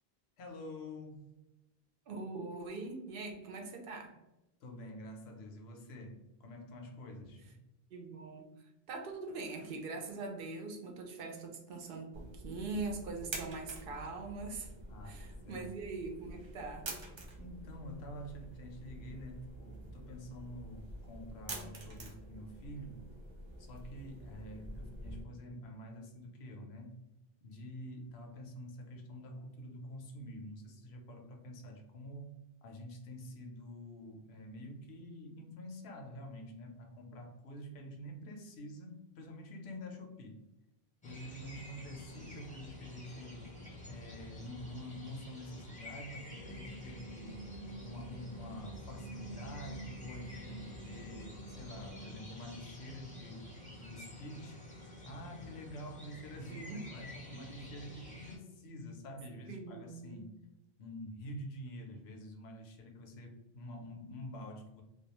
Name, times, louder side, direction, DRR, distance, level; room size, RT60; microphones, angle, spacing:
voice 1, 0.4-1.3 4.6-7.6 14.9-15.7 17.4-23.1 23.6-27.0 27.4-40.4 41.0-43.5 43.8-47.4 47.8-53.5 53.8-54.6 55.0-60.4 60.8-64.8, equal, 90° left, 2 dB, 0.9 m, -47 dB
voice 2, 2.1-4.1 7.9-8.5 8.9-14.7 15.0-16.9 56.5-56.8 57.3-57.4 59.5-60.2, right 3 dB, 65° right, 3 dB, 0.7 m, -42 dB
sound 1, 12.1-25.2, right 2 dB, 45° right, 0.3 m, -48 dB
sound 2, 41.0-58.4, left 2 dB, 10° left, 0.5 m, -50 dB
sound 3, 46.4-52.1, right 2 dB, 55° left, 0.6 m, -48 dB
2.3 x 2.3 x 2.9 m, 0.94 s
omnidirectional pair, 1.0 m